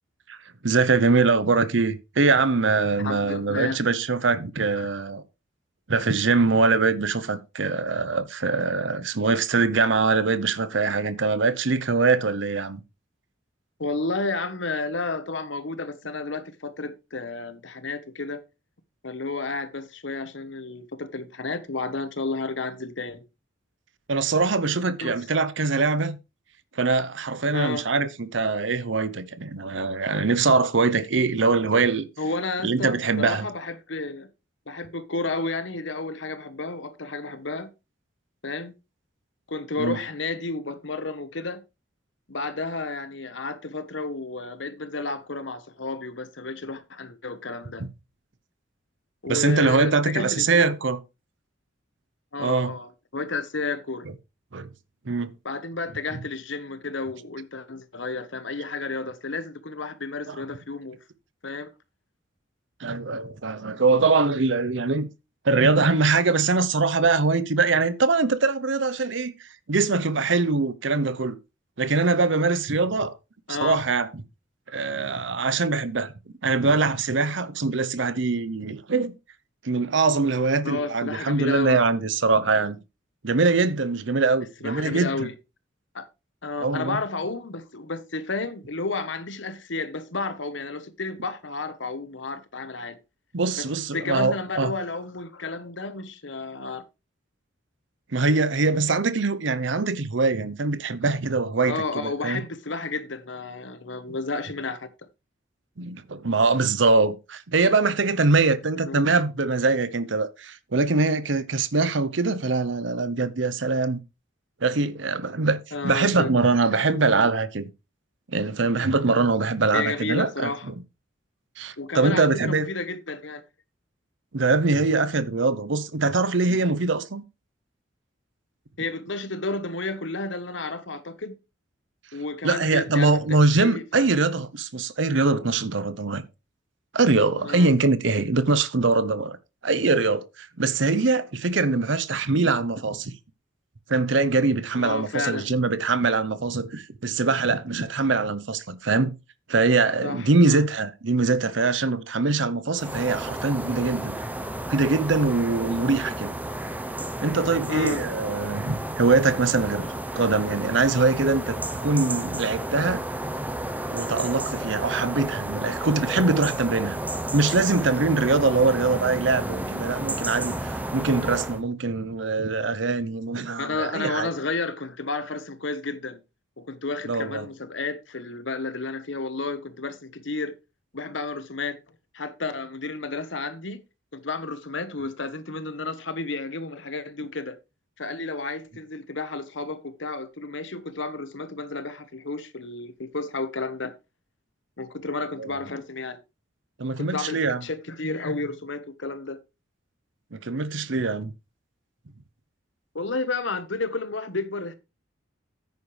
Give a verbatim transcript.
ازيك يا جميل، اخبارك ايه ايه يا عم؟ ما الحمد ما بقتش لله. بشوفك آه، لا في الجيم، ولا بقيت بشوفك آه، في اسمه ايه في استاد الجامعه، ولا بقيت بشوفك في اي حاجه. انت ما بقتش ليك هوايات ولا ايه يا عم؟ والله يا عم، لا طبعا موجودة، بس أنا دلوقتي في فترة آه، امتحانات وكده. فاللي هو قاعد بس شوية عشان فترة الامتحانات، وبعدها إن شاء الله هرجع أنزل تاني. انا الصراحه بشوفك يعني بس بتلعب كذا لعبه. فانا حرفيا انا مش آه عارف انت ايه هوايتك. يعني انا يعني نفسي اعرف هوايتك ايه، اللي هو الهوايه هو أنا يا اللي انت اسطى بتحبها. بصراحة بحب بحب الكورة أوي، يعني هي دي أول حاجة بحبها وأكتر حاجة بحبها. فاهم؟ كنت مم. بروح نادي وبتمرن وكده. بعدها يعني قعدت فترة وبقيت بنزل ألعب كورة مع صحابي وبس، ما بقتش أروح أندية والكلام ده. بس انت الهوايه بتاعتك واتجهت الاساسيه للجيم. الكوره. اه اه. اه هوايتي الأساسية هي الكورة. مم. بعدين بقى اتجهت للجيم كده وقلت انزل اغير، فاهم؟ اي حاجه رياضه، اصل لازم تكون الواحد بيمارس رياضه في يومه. فاهم؟ ايوه ايوه فاهمك. هو طبعا ال- يعني الرياضه اهم حاجه. بس انا الصراحه بقى هوايتي بقى، يعني طبعا انت بتلعب رياضه عشان ايه؟ جسمك يبقى حلو والكلام ده كله. لكن انا بقى بمارس رياضه اه. بصراحه يعني آه عشان بحبها. انا بلعب سباحه، اقسم بالله السباحه دي من اعظم الهوايات اه اللي عندي. السباحه الحمد لله جميله ان هي قوي. عندي الصراحه يعني. جميله جدا، مش جميله قوي، السباحه جميله جميله جدا. قوي. اه آه، انا والله. بعرف اعوم، بس بس فاهم اللي هو ما عنديش الاساسيات، بس بعرف اعوم. يعني لو سبتني في بحر هعرف اعوم وهعرف اتعامل عادي. بص بص بس ما هو كمثلا بقى اللي اه هو العوم والكلام ده مش هعرف. ما هي هي بس عندك الهو... يعني عندك الهوايه، يعني فاهم، بتحبها كده وهوايتك اه اه كده، فاهم. وبحب السباحه جدا، ما يعني ما بزهقش منها حتى. ما بالظبط. هي بقى محتاجه تنميه، انت تنميها بمزاجك انت بقى. ولكن هي ك... كسباحه وكده، فلا لا لا لا بجد يا سلام. يا اخي ب... اه بحب فاهم. اتمرنها، بحب العبها كده. يعني فاهم، بحب اتمرنها وبحب هي العبها كده، جميله لا. بصراحه، طب وكمان انت على فكره بتحب ايه؟ مفيده جدا يعني. ده يا ابني هي افيد رياضه. بص، انت هتعرف ليه هي مفيده اصلا؟ هي بتنشط الدورة الدموية كلها، ده اللي أنا أعرفه أعتقد. لا، وكمان هي بت... طب ما يعني هو ما هو الجيم، بتخلي اي فاهم. رياضه، بص بص، اي رياضه بتنشط الدوره الدمويه. اي رياضه ايا اه كانت ايه هي بتنشط الدوره الدمويه. اي رياضه. بس هي الفكره ان ما فيهاش تحميل على المفاصل. فاهم، تلاقي الجري بيتحمل على اه المفاصل، فعلا. الجيم بيتحمل على المفاصل. السباحه لا، مش هتحمل على مفاصلك، فاهم. فهي دي صح اه. ميزتها، دي ميزتها فهي عشان ما بتحملش على المفاصل، فهي حرفيا مفيده جدا. مفيده جدا ومريحه كده. انت طيب ايه اه آه، هواياتك مثلا غير القدم؟ يعني انا عايز هوايه كده انت تكون لعبتها وتألقت فيها او حبيتها من الاخر، كنت بتحب تروح تمرينها. مش لازم تمرين رياضه، اللي هو الرياضه بقى لعب وكده، لا ممكن عادي. ممكن رسم، ممكن آه، اغاني، ممكن أنا اي أنا وأنا حاجه. صغير كنت بعرف أرسم كويس جدا. وكنت واخد لا كمان والله. مسابقات في البلد اللي أنا فيها، والله كنت برسم كتير. وبحب أعمل رسومات. حتى مدير المدرسة عندي كنت بعمل رسومات، واستأذنت منه إن أنا أصحابي بيعجبهم الحاجات دي وكده. فقال لي لو عايز تنزل تبيعها لأصحابك وبتاع، قلت له ماشي. وكنت بعمل رسومات وبنزل أبيعها في الحوش في ال- في الفسحة والكلام ده، من كتر ما انا كنت بعرف ارسم يعني. طب ما كنت كملتش بعمل ليه يا عم؟ سكتشات كتير قوي، رسومات والكلام ده. ما كملتش ليه يا عم؟ والله بقى مع الدنيا كل ما الواحد بيكبر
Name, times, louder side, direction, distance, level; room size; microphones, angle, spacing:
voice 1, 0.6-5.2 5.9-12.8 24.1-26.2 26.8-32.1 32.6-33.5 39.8-40.0 47.8-47.9 49.3-51.0 52.4-52.7 54.5-54.7 55.1-55.3 60.3-60.4 62.8-65.1 65.4-69.3 69.7-71.3 71.8-73.1 73.5-74.1 74.7-76.1 76.4-79.1 79.6-82.8 83.2-85.3 86.6-87.0 93.3-94.7 98.1-102.4 105.8-114.0 114.6-117.7 118.3-120.7 121.6-122.7 124.3-127.2 132.4-136.2 136.9-139.4 139.6-143.1 143.9-149.1 149.5-154.2 154.7-156.3 157.2-159.9 160.1-161.6 161.8-163.0 163.9-167.0 167.3-174.3 177.1-177.5 195.4-195.5 196.8-197.6 200.3-201.3, right 3 dB, 75° right, 0.8 m, -23 dB
voice 2, 3.0-3.8 4.8-4.9 13.8-18.4 19.0-23.2 25.0-25.2 27.5-27.8 32.2-34.3 34.7-37.7 38.4-38.7 39.5-41.6 42.3-47.8 49.2-50.7 52.3-54.1 55.4-61.0 61.4-61.7 73.5-73.8 80.6-81.8 84.6-85.3 85.9-86.0 86.4-93.0 93.6-96.8 101.7-104.9 108.8-109.1 115.7-116.3 119.7-120.7 121.8-123.4 128.8-131.3 132.1-134.1 137.4-137.7 144.8-145.5 150.0-150.7 157.7-158.0 173.6-176.2 176.6-180.5 180.9-181.8 182.1-183.8 184.1-187.6 188.0-193.9 194.8-196.2 197.0-199.4 202.9-204.8, left 3 dB, 75° left, 1.2 m, -31 dB
Calm Woodland Soundscape, 152.8-171.6, right 1 dB, 10° right, 0.8 m, -32 dB
9.6 x 9.4 x 3.3 m
head